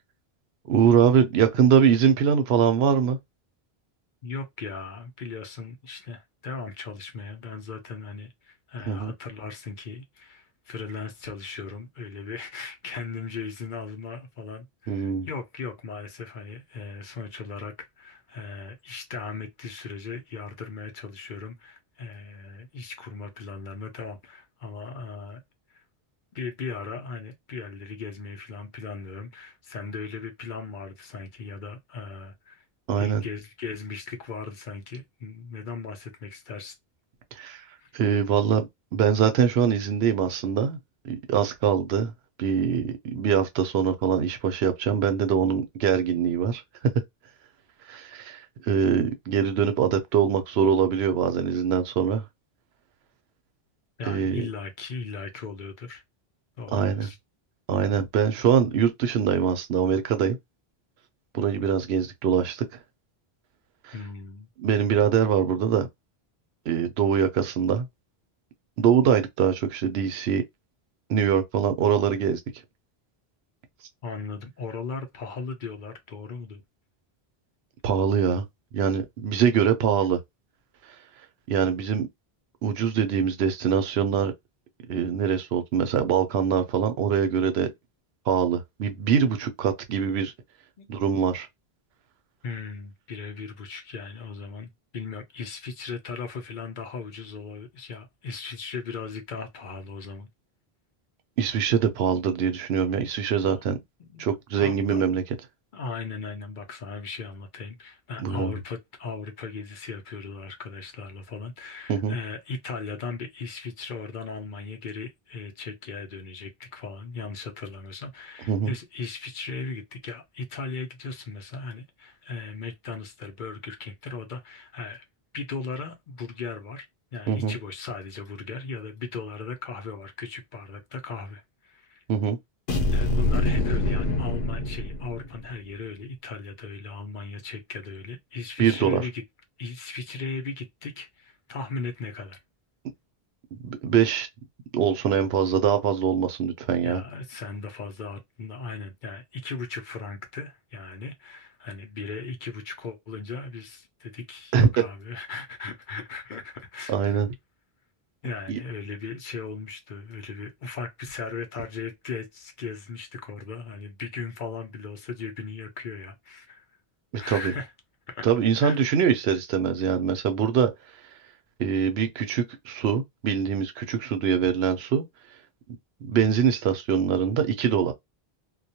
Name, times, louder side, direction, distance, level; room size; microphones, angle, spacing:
voice 1, 0.7-3.2 8.9-9.1 14.9-15.3 32.9-33.2 37.4-37.6 37.9-40.8 41.0-42.1 42.4-46.6 47.9-52.2 54.1-54.5 56.7-57.1 57.7-60.4 61.3-62.6 63.8-63.9 64.6-65.9 66.7-67.9 68.8-70.4 71.1-72.4 77.8-78.4 78.7-80.2 81.5-82.1 82.6-84.3 84.9-87.7 88.3-90.3 90.9-91.5 101.4-103.8 104.2-105.2 108.2-108.5 111.9-112.1 118.5-118.7 127.3-127.5 132.1-132.4 138.6-139.0 143.5-144.3 144.7-147.0 154.5-154.7 156.9-157.3 158.5-158.6 167.3-167.5 168.2-170.7 171.6-175.1 176.0-177.9, right 7 dB, 85° right, 0.8 m, -23 dB
voice 2, 4.2-25.4 25.7-25.8 26.3-32.6 33.0-36.8 37.8-37.9 54.0-56.0 56.6-57.2 63.9-64.5 74.0-76.6 90.8-90.9 92.4-100.3 103.4-103.6 104.0-105.1 105.7-125.1 125.3-126.9 127.1-132.0 132.9-139.2 139.6-142.4 146.8-157.2 158.2-166.7 167.2-167.7 168.1-168.3 168.6-169.0, left 4 dB, 60° left, 0.7 m, -37 dB
sound 1, 132.7-135.4, left 1 dB, 75° left, 1.0 m, -24 dB
2.3 x 2.2 x 2.7 m
omnidirectional pair, 1.0 m